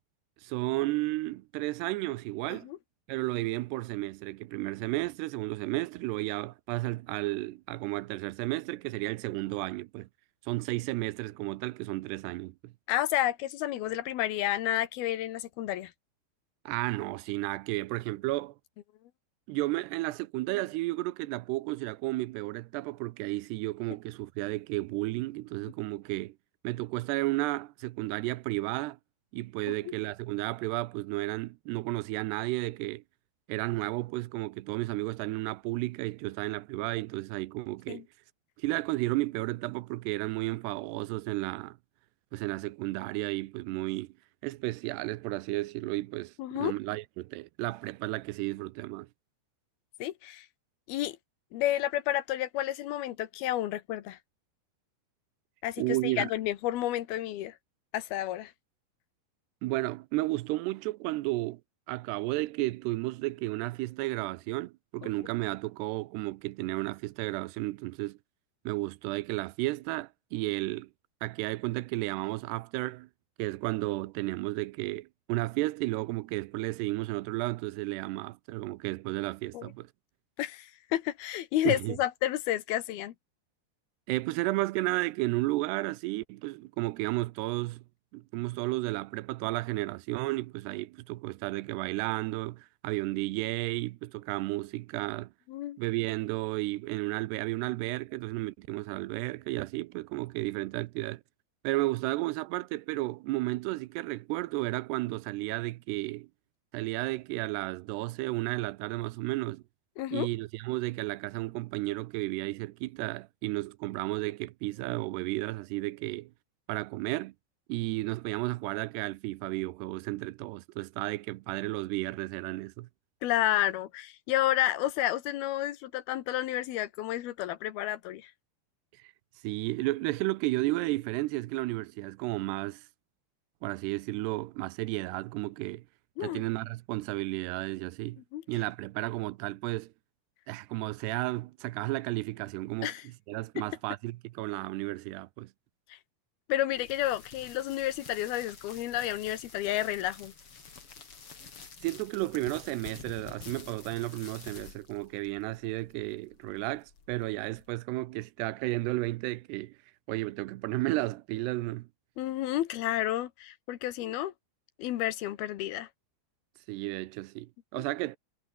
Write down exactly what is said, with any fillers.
Son tres años igual, Ujú. pero lo dividen por semestre, que primer semestre, segundo semestre, y luego ya pasa al, al- a como al tercer semestre, que sería el segundo año, pues. Son seis semestres como tal, que son tres años, pues. Ah, o sea, que sus amigos de la primaria nada que ver en la secundaria. Ah, no, sí, nada que ver. Por ejemplo, yo me, en la secundaria sí, yo creo que la puedo considerar como mi peor etapa, porque ahí sí yo como que sufría de que bullying, entonces como que me tocó estar en una secundaria privada y pues de Ujú. que la secundaria privada pues no eran, no conocía a nadie, de que era nuevo, pues como que todos mis amigos estaban en una pública y yo estaba en la privada y entonces ahí como que Sí. sí la considero mi peor etapa porque eran muy enfadosos en la, pues en la secundaria y pues muy especiales, por así decirlo, y pues no Ujú. me la disfruté. La prepa es la que sí disfruté más. Sí. Y de la preparatoria, ¿cuál es el momento que aún recuerda? Así que Uy, usted diga, no, mira, el mejor momento de mi vida hasta ahora. bueno, me gustó mucho cuando acabó de que tuvimos de que una fiesta de grabación, porque Ujú. nunca me ha tocado como que tener una fiesta de grabación, entonces me gustó de que la fiesta y el, aquí hay cuenta que le llamamos after, que es cuando teníamos de que una fiesta y luego como que después le seguimos en otro lado, entonces se le llama after, como que después de la fiesta, Uy. pues. Y en estos after ustedes qué hacían. Eh, pues era más que nada de que en un lugar así, pues como que íbamos todos, fuimos todos los de la prepa, toda la generación, y pues ahí pues tocó estar de que bailando, había un D J, y pues tocaba música, Mm. bebiendo, y en una albe había una alberca, entonces nos metimos a la alberca y así, pues como que diferentes actividades. Pero me gustaba como esa parte, pero momentos así que recuerdo era cuando salía de que, salía de que a las doce una de la tarde más o menos Ujú. y nos íbamos de que a la casa de un compañero que vivía ahí cerquita y nos compramos de que pizza o bebidas así de que para comer y nos poníamos a jugar de que al FIFA videojuegos entre todos. Entonces estaba de que padre los viernes eran esos. Claro. Y ahora, o sea, usted no disfruta tanto la universidad como disfrutó la preparatoria. Sí, lo, es que lo que yo digo de diferencia es que la universidad es como más, por así decirlo, más seriedad, como que ya Mm. tienes más responsabilidades y así. Ujú. Y en la prepara como tal, pues, eh, como sea, sacabas la calificación como quisieras, más fácil que con la universidad, pues. Pero mire que yo veo que los universitarios a veces cogen la vida universitaria de relajo. Siento que los primeros semestres, así me pasó también los primeros semestres, como que bien así de que relax, pero ya después como que si te va cayendo el veinte de que, oye, tengo que ponerme las pilas, ¿no? Ujú, claro, porque si no, inversión perdida. Sí, de hecho sí. O sea que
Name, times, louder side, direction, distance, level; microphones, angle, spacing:
voice 1, 0.4-2.7 3.1-10.1 10.5-12.7 16.7-18.6 19.5-26.4 26.6-29.0 29.3-33.0 33.5-38.0 38.6-41.8 42.3-44.1 44.4-49.1 55.8-56.3 59.6-61.6 61.9-68.2 68.7-70.9 71.2-73.1 73.4-79.9 81.6-82.0 84.1-87.8 88.1-95.3 95.8-101.2 101.6-106.3 106.7-109.6 110.1-116.3 116.7-117.3 117.7-122.9 129.4-132.9 133.6-135.8 136.2-138.2 138.5-139.9 140.5-142.9 143.3-145.5 151.8-159.8 160.1-161.9 166.7-168.2, right 20 dB, 85° right, 2.8 m, -33 dB
voice 2, 12.9-15.9 37.9-38.0 46.4-46.7 50.0-50.5 50.9-51.2 51.5-54.2 55.6-57.5 57.9-58.5 79.5-79.7 80.4-83.1 95.5-95.8 110.0-110.3 123.2-128.3 136.2-136.4 138.3-138.4 142.8-143.1 143.6-143.7 145.9-146.0 146.5-150.3 162.2-164.3 164.8-165.9 167.7-167.8, left 13 dB, 70° left, 3.0 m, -31 dB
sound 1, 146.7-157.7, left 5 dB, 35° left, 4.0 m, -50 dB
omnidirectional pair, 4.7 m